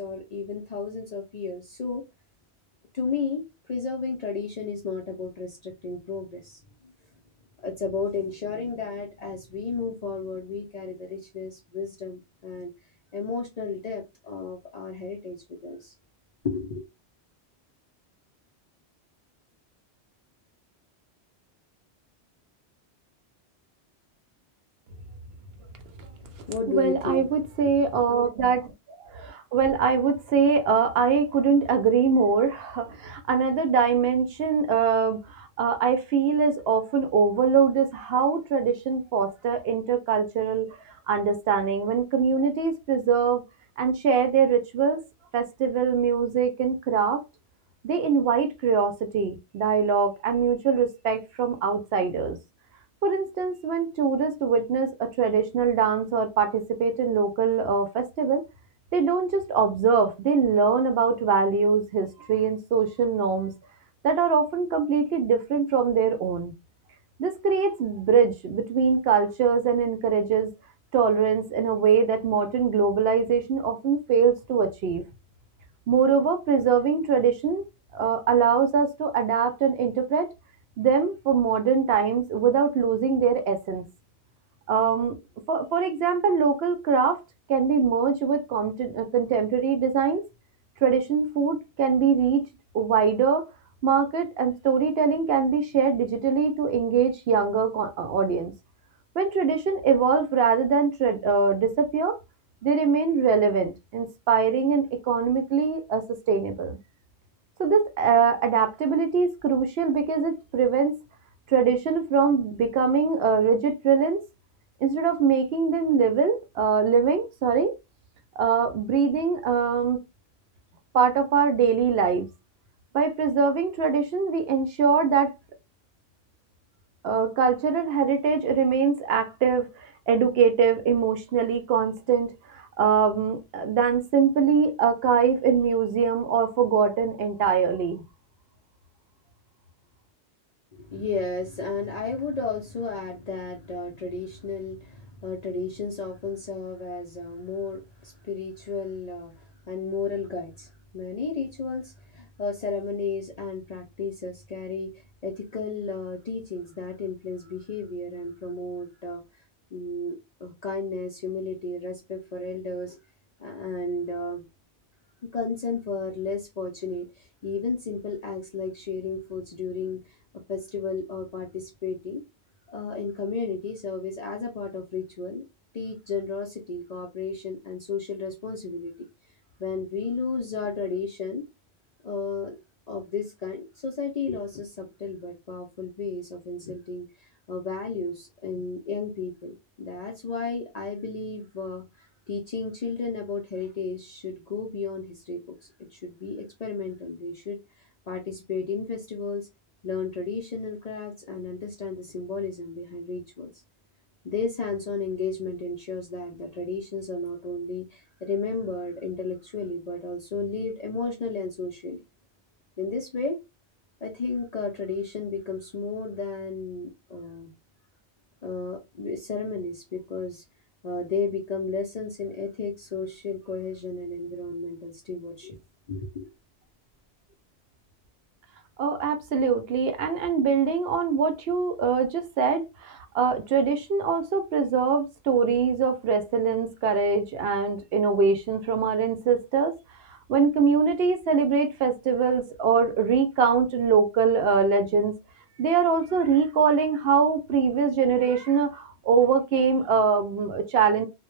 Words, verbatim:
or even thousands of years. So, to me, preserving tradition is not about restricting progress. It's about ensuring that as we move forward, we carry the richness, wisdom, and emotional depth of our heritage with us. What do you Well, I think? would say uh, that Well, I would say uh, I couldn't agree more. Another dimension um uh, I feel is often overlooked is how tradition foster intercultural understanding. When communities preserve and share their rituals, festival, music, and craft, they invite curiosity, dialogue, and mutual respect from outsiders. For instance, when tourists witness a traditional dance or participate in local uh, festival, they don't just observe, they learn about values, history, and social norms that are often completely different from their own. This creates bridge between cultures and encourages tolerance in a way that modern globalization often fails to achieve. Moreover, preserving tradition uh, allows us to adapt and interpret them for modern times without losing their essence. Um, for, for example, local craft can be merged with content, uh, contemporary designs, tradition food can be reached wider market, and storytelling can be shared digitally to engage younger co- uh, audience. When tradition evolve rather than tra- uh, disappear, they remain relevant, inspiring, and economically uh, sustainable. So this uh, adaptability is crucial because it prevents tradition from becoming uh, rigid reliance. Instead of making them level, uh, living, sorry, uh, breathing um, part of our daily lives. By preserving tradition, we ensure that uh, cultural heritage remains active, educative, emotionally constant um, than simply archive in museum or forgotten entirely. Yes, and I would also add that uh, traditional uh, traditions often serve as uh, more spiritual uh, and moral guides. Many rituals, uh, ceremonies, and practices carry ethical uh, teachings that influence behavior and promote uh, mm, uh, kindness, humility, respect for elders, and uh, concern for less fortunate. Even simple acts like sharing foods during a festival or participating uh, in community service as a part of ritual teach generosity, cooperation, and social responsibility. When we lose our tradition uh, of this kind, society loses subtle but powerful ways of insulting uh, values in young people. That's why I believe uh, teaching children about heritage should go beyond history books. It should be experimental. They should participate in festivals, learn traditional crafts, and understand the symbolism behind rituals. This hands on engagement ensures that the traditions are not only remembered intellectually but also lived emotionally and socially. In this way, I think uh, tradition becomes more than uh, uh, ceremonies because uh, they become lessons in ethics, social cohesion, and environmental stewardship. Oh, absolutely. And and building on what you uh, just said, uh, tradition also preserves stories of resilience, courage, and innovation from our ancestors. When communities celebrate festivals or recount local uh, legends, they are also recalling how previous generation uh, overcame um, challenge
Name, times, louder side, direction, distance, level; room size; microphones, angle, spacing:
voice 1, 0.0-2.0 2.9-6.9 7.6-12.7 13.1-15.9 16.4-16.9 26.5-27.3 27.9-28.0 140.7-154.9 155.2-159.2 159.7-163.0 163.4-164.4 165.2-170.2 170.5-172.2 172.7-175.4 175.7-178.9 179.6-181.5 182.0-182.6 182.9-195.5 195.9-197.6 198.1-199.5 199.8-203.5 204.2-212.0 212.8-213.4 214.0-217.5 218.4-220.4 220.8-225.6 225.9-226.3, left 4 dB, 55° left, 0.4 m, -33 dB
voice 2, 26.7-40.8 41.1-43.4 43.8-45.0 45.3-47.2 47.8-52.4 53.0-58.4 58.9-63.5 64.0-66.5 67.2-70.5 70.9-75.0 75.9-77.6 77.9-80.3 80.8-83.8 84.7-85.2 85.5-87.2 87.5-90.2 90.8-92.4 92.7-93.4 93.8-98.5 99.2-102.2 102.6-106.8 107.6-111.0 111.5-114.2 114.8-117.7 118.4-120.0 120.9-122.3 122.9-125.3 127.0-138.0 228.8-239.8 240.3-245.1 245.6-251.1, right 6 dB, 70° right, 0.7 m, -23 dB
2.1 x 2.1 x 2.9 m
omnidirectional pair, 1.1 m